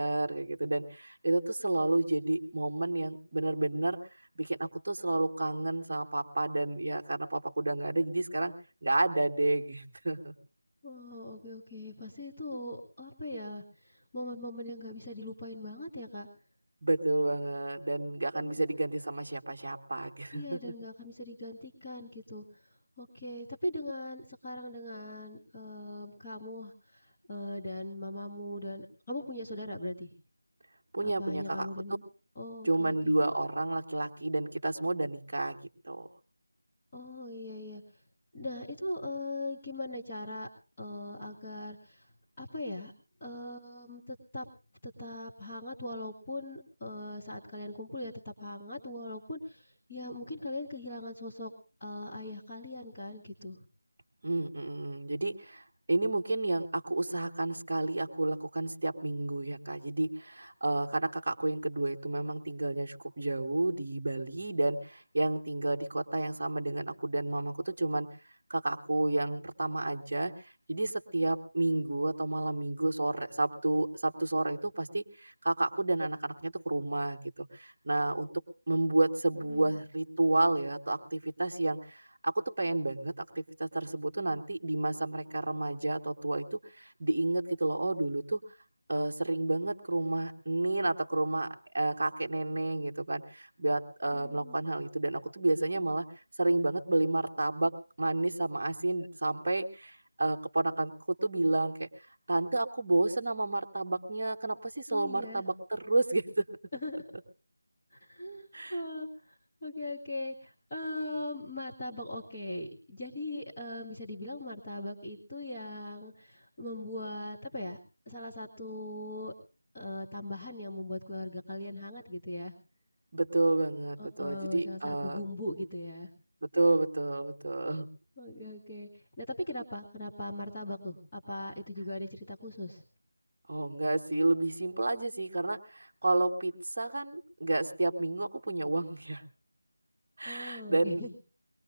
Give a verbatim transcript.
kayak gitu dan itu tuh selalu jadi momen yang bener-bener bikin aku tuh selalu kangen sama papa dan ya karena papaku udah nggak ada jadi sekarang nggak ada deh gitu. Oh, oke oke. Pasti itu, apa ya, momen-momen yang nggak bisa dilupain banget ya, Kak? Betul banget dan nggak akan bisa Mmm, diganti sama siapa-siapa gitu. iya, dan nggak akan bisa digantikan gitu. Oke, tapi dengan sekarang dengan, eee, kamu, eee, dan mamamu dan kamu punya saudara berarti? Punya Apa punya hanya kamu kakakku dan tuh oh, oke cuman oke. dua orang laki-laki dan kita semua udah nikah gitu. Oh, iya iya. Nah itu, eee, gimana cara, eee, agar apa ya, mmm, tetap tetap hangat walaupun, eee, saat kalian kumpul ya tetap hangat walaupun ya mungkin kalian kehilangan sosok, eee, ayah kalian kan gitu? Mmm, mhm. Jadi, ini mungkin yang aku usahakan sekali aku lakukan setiap minggu ya, Kak. Jadi, eee, karena kakakku yang kedua itu memang tinggalnya cukup jauh di Bali dan yang tinggal di kota yang sama dengan aku dan mamaku tuh cuman kakakku yang pertama aja. Jadi setiap minggu atau malam minggu sore Sabtu Sabtu sore itu pasti kakakku dan anak-anaknya tuh ke rumah gitu. Nah, untuk membuat Mhm. sebuah ritual ya atau aktivitas yang aku tuh pengen banget aktivitas tersebut tuh nanti di masa mereka remaja atau tua itu diinget gitu loh, oh dulu tuh, eee, sering banget ke rumah Nin atau ke rumah, eee, kakek nenek gitu kan, buat, eee, melakukan hal itu dan aku tuh biasanya malah sering banget beli martabak manis sama asin sampai, eee, keponakanku tuh bilang kayak, "Tante aku bosen sama martabaknya, kenapa sih Oh selalu iya? martabak terus?" Gitu. Oh, oke oke. Mmm, martabak oke. Jadi, eee, bisa dibilang martabak itu yang membuat apa ya, salah satu, eee, tambahan yang membuat keluarga kalian hangat gitu ya? Betul banget, betul. Heeh, Jadi, salah satu eee bumbu gitu ya? betul betul betul. Oke oke. Nah tapi kenapa kenapa martabak tuh? Apa itu juga ada cerita khusus? Oh enggak sih, lebih simpel aja sih karena kalau pizza kan nggak setiap minggu aku punya uang ya Oh oke. dan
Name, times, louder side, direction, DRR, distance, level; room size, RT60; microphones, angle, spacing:
voice 1, 0.0-4.0 4.4-8.5 8.8-10.3 16.8-20.4 30.9-31.7 32.6-35.6 35.8-36.1 54.2-55.6 55.9-68.1 68.5-77.2 77.5-78.3 78.7-88.4 88.9-91.5 91.7-96.0 96.4-97.7 98.0-101.9 102.3-106.5 108.5-108.8 123.1-125.2 126.5-127.9 133.5-139.2 140.2-141.2, right 2 dB, 25° right, -3 dB, 1.4 m, -30 dB
voice 2, 10.8-16.3 18.3-18.6 20.3-22.4 23.0-27.0 27.3-30.1 31.0-32.0 32.4-33.1 36.9-37.8 38.3-40.5 40.8-42.1 42.4-42.9 43.2-44.5 44.8-51.5 51.8-53.6 79.5-79.8 94.1-94.6 104.9-105.4 106.7-107.0 108.0-109.1 109.6-117.8 118.1-119.3 119.7-122.5 124.0-126.1 128.2-128.9 129.2-132.8 140.3-141.1, left 1 dB, 20° left, -5 dB, 1.7 m, -40 dB
23.5 x 21.0 x 2.5 m, 0.36 s
figure-of-eight pair, 180°, 0 cm